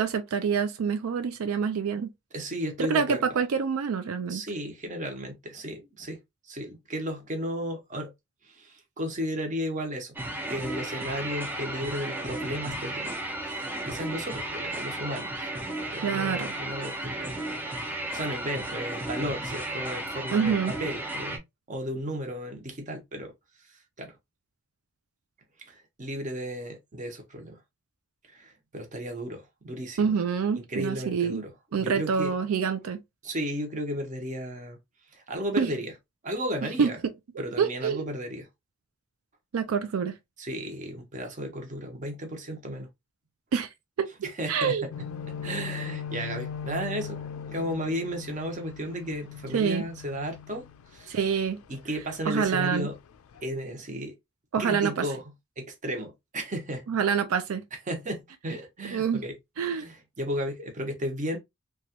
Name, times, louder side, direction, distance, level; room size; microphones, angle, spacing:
voice 1, 0.0-2.1 2.8-4.4 16.0-16.5 20.3-20.7 30.0-31.4 31.7-33.0 35.6-35.7 36.8-36.9 37.6-38.0 39.5-40.2 43.5-43.7 44.0-44.9 49.5-49.8 51.1-51.6 52.3-52.9 54.5-55.0 56.9-57.6 58.9-59.2 59.6-59.9, right 6 dB, 85° right, 0.4 m, -26 dB
voice 2, 2.3-3.2 4.3-6.2 6.4-8.1 8.4-10.1 10.5-13.2 13.5-15.5 15.9-17.5 18.1-21.4 21.7-23.3 23.7-24.2 25.6-27.6 28.3-30.1 30.6-31.5 31.8-32.3 33.2-34.8 35.1-35.9 36.2-37.0 37.4-38.5 40.4-42.9 44.2-44.9 45.4-47.2 47.5-50.7 50.9-51.2 51.7-53.0 53.4-54.2 54.6-55.2 55.6-56.8 57.9-59.4 59.7-61.4, equal, 35° right, 0.8 m, -34 dB
sound 1, 10.2-21.4, right 1 dB, 10° right, 0.6 m, -34 dB
sound 2, 44.9-51.4 51.8-52.0 52.4-52.9 53.3-53.4, left 7 dB, 85° left, 0.3 m, -39 dB
3.0 x 2.3 x 2.8 m
head